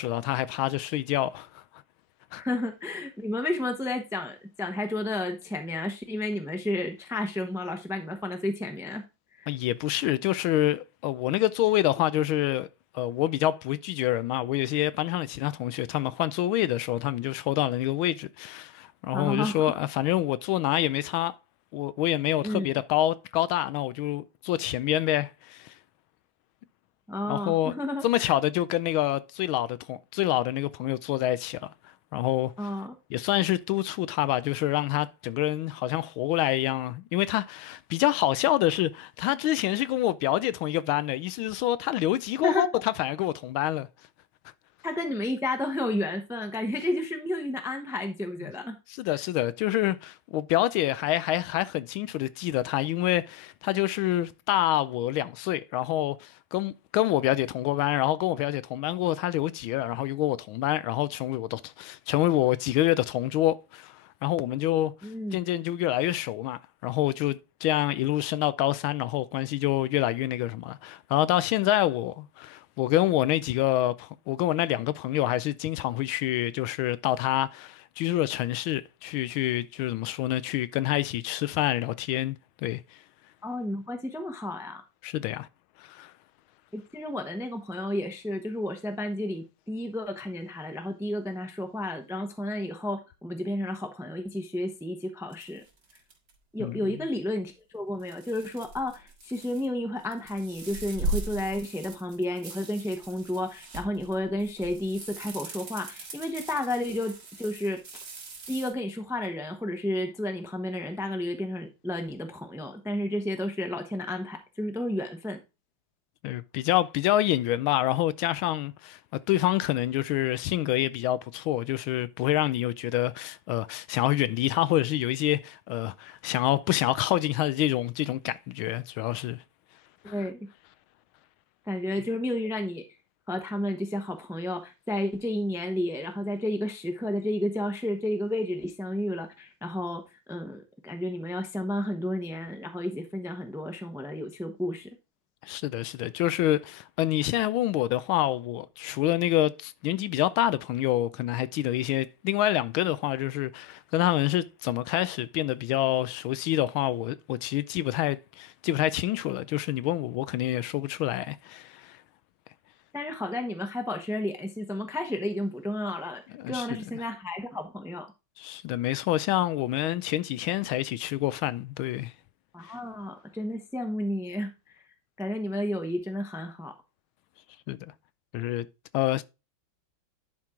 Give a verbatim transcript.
然后他还趴着睡觉。你们为什么坐在讲讲台桌的前面啊？是因为你们是差生吗？老师把你们放在最前面？也不是，就是呃，我那个座位的话，就是呃，我比较不拒绝人嘛。我有些班上的其他同学，他们换座位的时候，他们就抽到了那个位置，然后我就说，啊、反正我坐哪也没差，我我也没有特别的高、嗯、高大，那我就坐前边呗。然后这么巧的就跟那个最老的同最老的那个朋友坐在一起了。然后也算是督促他吧，就是让他整个人好像活过来一样。因为他比较好笑的是，他之前是跟我表姐同一个班的，意思是说他留级过后，他反而跟我同班了。他跟你们一家都很有缘分，感觉这就是命运的安排，你觉不觉得？是的，是的，就是我表姐还还还很清楚的记得他，因为他就是大我两岁，然后跟跟我表姐同过班，然后跟我表姐同班过后，他留级了，然后又跟我同班，然后成为我的成为我几个月的同桌，然后我们就渐渐就越来越熟嘛，然后就这样一路升到高三，然后关系就越来越那个什么了，然后到现在我。我跟我那几个朋，我跟我那两个朋友还是经常会去，就是到他居住的城市去去，就是怎么说呢，去跟他一起吃饭聊天。对。哦，你们关系这么好呀？是的呀。其实我的那个朋友也是，就是我是在班级里第一个看见他的，然后第一个跟他说话的，然后从那以后我们就变成了好朋友，一起学习，一起考试。有有一个理论你听说过没有？就是说哦，其实命运会安排你，就是你会坐在谁的旁边，你会跟谁同桌，然后你会跟谁第一次开口说话，因为这大概率就就是第一个跟你说话的人，或者是坐在你旁边的人，大概率变成了你的朋友。但是这些都是老天的安排，就是都是缘分。呃，比较比较眼缘吧，然后加上呃，对方可能就是性格也比较不错，就是不会让你有觉得呃想要远离他，或者是有一些呃想要不想要靠近他的这种这种感觉，主要是。对，感觉就是命运让你和他们这些好朋友在这一年里，然后在这一个时刻，在这一个教室这一个位置里相遇了，然后嗯，感觉你们要相伴很多年，然后一起分享很多生活的有趣的故事。是的，是的，就是呃，你现在问我的话，我除了那个年纪比较大的朋友，可能还记得一些，另外两个的话，就是跟他们是怎么开始变得比较熟悉的话，我我其实记不太记不太清楚了，就是你问我，我肯定也说不出来。但是好在你们还保持着联系，怎么开始的已经不重要了，重要的是现在还是好朋友。是的，没错，像我们前几天才一起吃过饭，对。哇，真的羡慕你。感觉你们的友谊真的很好。是的，就是呃，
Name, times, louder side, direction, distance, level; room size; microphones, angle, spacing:
voice 1, 0.0-1.6 2.3-2.4 9.5-12.7 12.9-21.3 21.7-25.7 27.3-27.7 28.0-31.7 32.1-32.5 33.1-43.9 48.4-48.5 49.0-64.9 65.3-82.8 85.0-85.5 85.8-86.1 96.6-96.9 116.2-119.0 119.3-129.4 130.1-130.2 145.4-162.0 166.4-166.7 168.4-172.1 177.7-177.9 178.3-178.7 178.9-179.2, left 14 dB, 85° left, 1.4 m, -27 dB
voice 2, 2.4-9.0 9.4-9.5 19.1-19.8 22.4-22.7 27.1-28.3 32.6-32.9 42.4-42.6 44.8-48.8 65.0-65.4 83.4-84.8 86.7-95.6 96.5-107.8 108.5-115.4 130.0-130.4 131.7-132.8 133.3-140.0 140.3-144.9 162.9-168.1 172.5-174.7 175.2-176.7, left 1 dB, 5° right, 0.4 m, -32 dB
sound 1, 95.3-96.4 98.0-99.7 100.0-108.7, right 2 dB, 70° right, 2.6 m, -39 dB
10.5 x 4.4 x 3.7 m
omnidirectional pair, 2.2 m